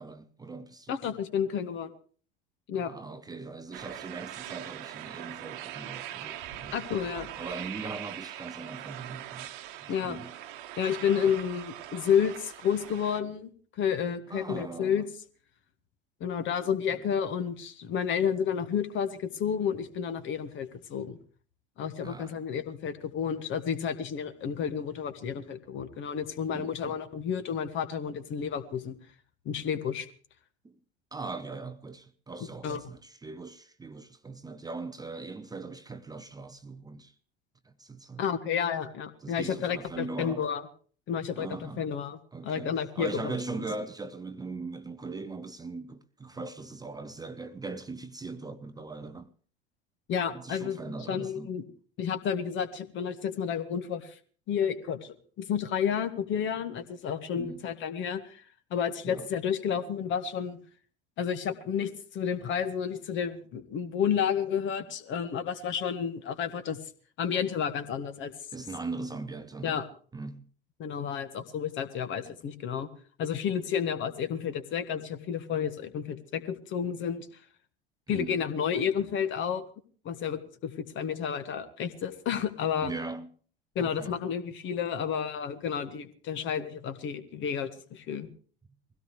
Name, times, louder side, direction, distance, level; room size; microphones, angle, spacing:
voice 1, 0.0-1.1 2.7-6.7 7.4-9.5 9.8-10.4 11.2-11.4 14.3-15.0 16.9-17.0 22.0-22.4 26.5-27.0 30.6-30.7 31.1-37.1 37.6-38.3 39.2-40.5 41.3-41.8 42.3-49.3 50.3-51.5 57.3-57.7 59.1-59.3 68.5-69.8 70.1-70.4 78.1-78.4 82.8-83.3 83.8-84.2, right 3 dB, 15° right, 0.9 m, -40 dB
voice 2, 0.9-1.9 2.7-2.9 6.7-7.3 9.9-10.2 10.8-13.5 13.8-15.1 16.2-21.2 21.8-29.0 29.5-30.1 32.6-32.8 38.2-40.6 41.1-42.2 42.4-43.4 50.1-50.8 51.1-51.7 52.0-54.2 54.5-58.4 58.7-60.6 61.2-66.8 67.2-68.3 69.6-69.9 70.8-72.9 73.2-77.3 78.1-79.6 80.1-82.9 83.8-88.3, left 7 dB, 40° left, 1.8 m, -31 dB
sound 1, 3.7-13.2, right 13 dB, 55° right, 1.4 m, -42 dB
22.0 x 16.5 x 3.2 m
figure-of-eight pair, 70°, 30 cm